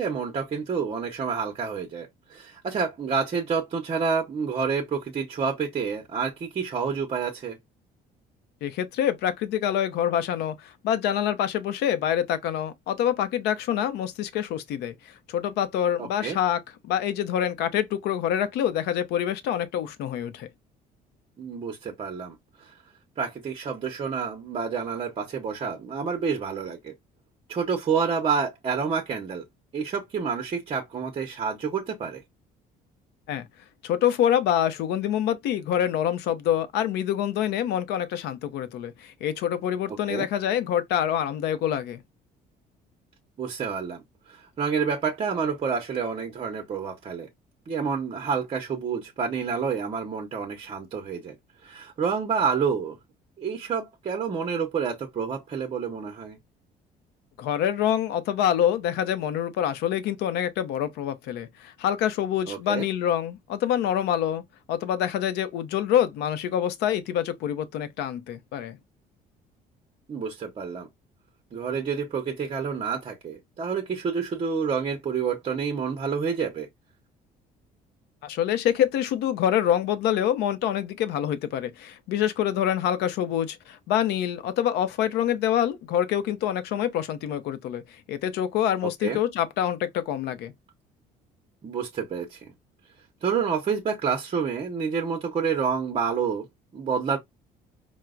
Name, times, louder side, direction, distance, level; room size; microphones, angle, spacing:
voice 1, 0.0-7.6 16.0-16.4 21.4-22.7 23.2-26.9 27.5-29.4 29.7-32.2 39.9-40.3 43.4-44.0 44.3-47.3 47.7-51.3 51.6-53.0 53.4-56.4 62.5-62.9 70.1-70.9 71.5-76.7 88.8-89.2 91.6-92.5 93.2-96.5 96.7-97.2, right 6 dB, 40° right, 0.7 m, -28 dB
voice 2, 8.6-14.9 15.3-20.5 33.3-33.5 33.8-42.0 57.4-64.4 64.7-68.8 78.2-90.5, left 10 dB, 80° left, 0.6 m, -26 dB
4.4 x 2.1 x 2.3 m
cardioid pair, 110°, 17 cm